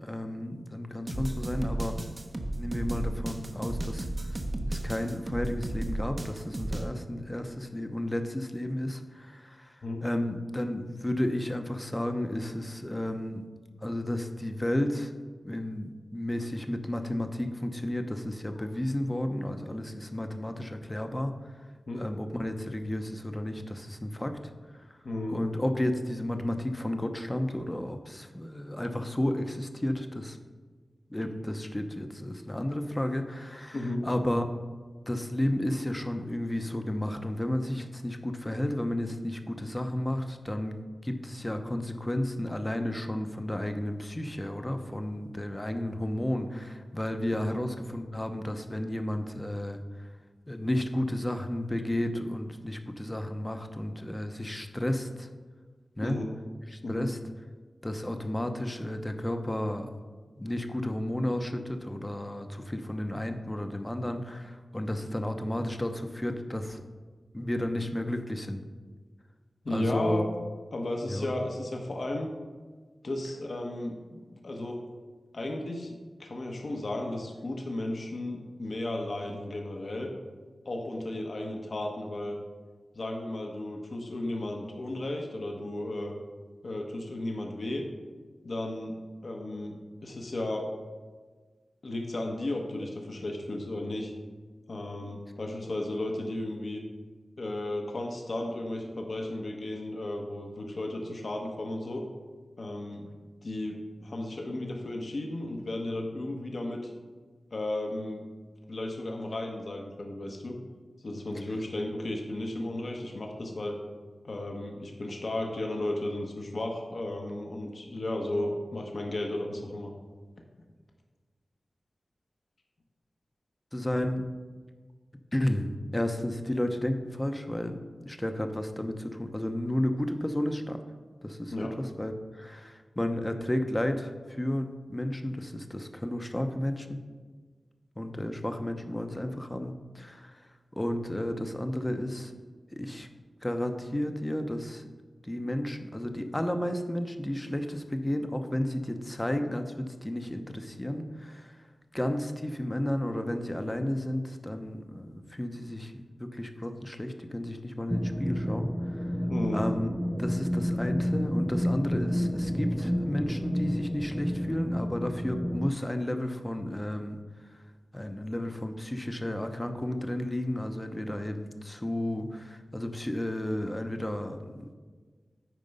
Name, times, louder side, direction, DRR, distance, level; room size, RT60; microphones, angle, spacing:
voice 1, 0.0-2.0 2.5-4.1 4.7-13.4 13.8-15.2 15.4-21.4 22.0-24.4 25.3-30.4 31.1-34.5 35.1-49.8 50.5-55.3 56.0-56.2 56.7-57.2 57.8-59.9 60.4-66.8 67.3-68.6 69.7-70.3 71.1-71.3 123.7-124.2 125.3-127.7 128.0-130.8 131.2-137.0 138.0-140.4 140.7-142.3 142.7-143.1 143.4-144.8 145.2-151.6 151.9-155.9 156.2-159.1 159.5-159.9 160.2-167.2 167.9-174.7, left 1 dB, 20° left, 6 dB, 0.8 m, -32 dB
sound 1, 1.1-6.9, right 1 dB, 40° right, 0.9 m, -33 dB
voice 2, 25.0-25.4 33.7-34.0 47.3-47.6 56.0-56.2 56.8-57.1 65.5-65.6 69.6-70.3 70.7-72.3 73.0-74.8 75.3-80.1 80.6-82.4 82.9-86.1 86.6-87.8 88.4-90.7 91.8-94.1 94.7-96.8 97.4-102.0 102.6-103.1 103.4-106.9 107.5-108.2 108.7-110.6 111.0-113.8 114.2-119.9 131.5-131.7 159.3-159.6, left 1 dB, 65° left, 1 dB, 1.1 m, -34 dB
sound 2, 157.9-165.7, equal, 10° right, 0.4 m, -30 dB
9.2 x 4.6 x 5.4 m, 1.4 s
cardioid pair, 55°, 0 cm